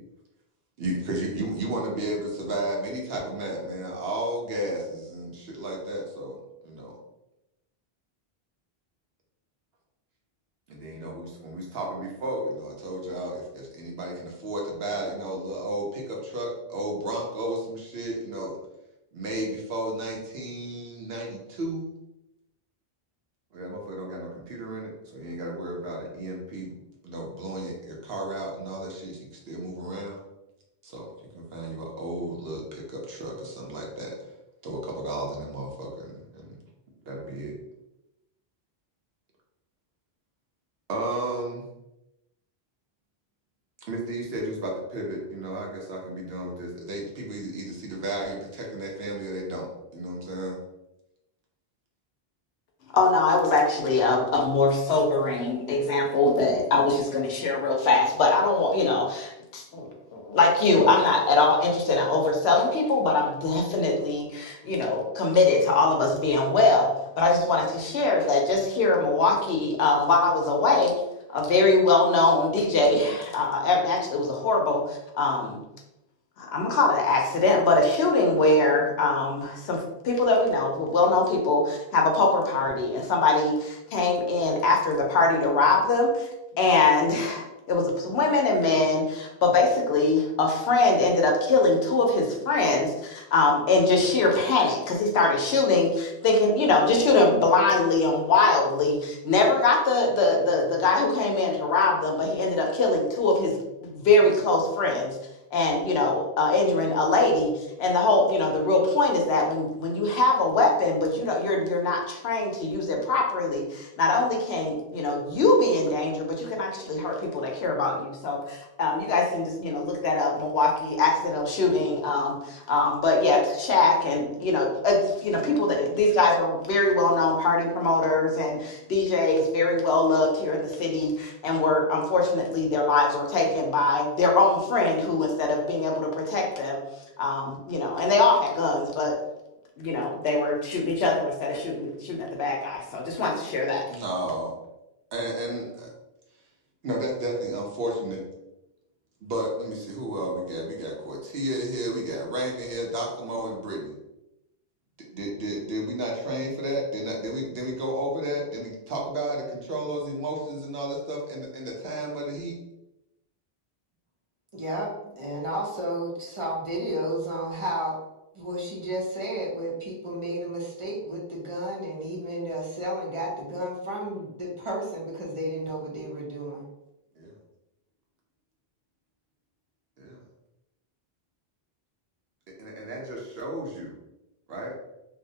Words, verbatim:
Because you, you, you, you want to be able to survive any type of map, man. All gases and shit like that. So, you know. And then, you know, when we was talking before, you know, I told y'all if, if anybody can afford to buy, you know, a little old pickup truck, old Bronco, some shit, you know, made before nineteen ninety-two. Well, that motherfucker don't got no computer in it, so you ain't got to worry about an E M P, you know, blowing your, your car out and all that shit, so you can still move around. So you can find you an old little pickup truck or something like that, throw a couple dollars in that motherfucker, and, and that'll be it. Um, Miss D, you said you was about to pivot. You know, I guess I can be done with this. They people either, either see the value in protecting their family or they don't. You know what I'm saying? Oh no, I was actually a, a more sobering example that I was just going to share real fast. But I don't want, you know, like you, I'm not at all interested in overselling people, but I'm definitely, you know, committed to all of us being well. But I just wanted to share that just here in Milwaukee, um, while I was away, a very well-known D J, uh, actually it was a horrible, um, I'm gonna call it an accident, but a shooting where um, some people that we know, well-known people, have a poker party, and somebody came in after the party to rob them, and it was some women and men, but basically a friend ended up killing two of his friends um, in just sheer panic because he started shooting, thinking, you know, just shooting blindly and wildly. Never got the, the, the, the guy who came in to rob them, but he ended up killing two of his very close friends and, you know, uh, injuring a lady. And the whole, you know, the real point is that when, when you have a weapon, but you know, you're you're not trained to use it properly, not only can, you know, you be in danger, but you can actually hurt people that care about you. So um, you guys can just, you know, look that up, Milwaukee accidental shooting. Um, um, but yeah, Shaq and, you know, uh, you know, people that, these guys are very well-known party promoters and D Js, very well-loved here in the city, and were, unfortunately, their lives were taken by their own friend who, instead of being able to protect them, um, you know, and they all had guns, but, you know, they were shooting each other instead of shooting shooting at the bad guys. So just wanted to share that. Oh, uh, and, and no, that's definitely unfortunate. But let me see who uh, we got. We got Cortia here. We got Raymond here. Doctor Mo and Brittany. Did, did, did, did we not train for that? Did not? Did we? Did we go over that? Did we talk about how to control those emotions and all that stuff in the, in the time of the heat? Yeah, and also saw videos on how what she just said, where people made a mistake with the gun, and even uh, selling got the gun from the person because they didn't know what they were doing. Yeah. Yeah. And, and that just shows you, right?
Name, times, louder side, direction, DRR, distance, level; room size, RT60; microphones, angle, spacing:
voice 1, 0.8-6.4 6.6-6.9 10.7-18.5 19.1-21.9 23.5-26.7 27.0-29.2 29.5-30.2 30.8-31.1 31.3-34.2 34.6-36.6 37.0-37.6 40.9-41.6 43.8-49.7 49.9-50.6 143.9-144.5 145.1-145.9 146.8-148.2 149.2-153.9 155.1-162.6 177.2-177.3 180.0-180.2 182.6-183.9 184.5-184.7, right 1 dB, 75° right, -1 dB, 0.9 m, -33 dB
voice 2, 52.9-66.9 67.2-70.9 71.3-75.6 76.4-86.3 86.5-103.5 103.8-105.2 105.5-136.8 137.2-139.2 139.8-143.8, left 3 dB, 85° left, 1 dB, 0.9 m, -23 dB
voice 3, 164.5-167.9 168.4-176.6, right 1 dB, 40° right, -3 dB, 0.5 m, -32 dB
2.7 x 2.1 x 2.6 m, 0.90 s
omnidirectional pair, 1.0 m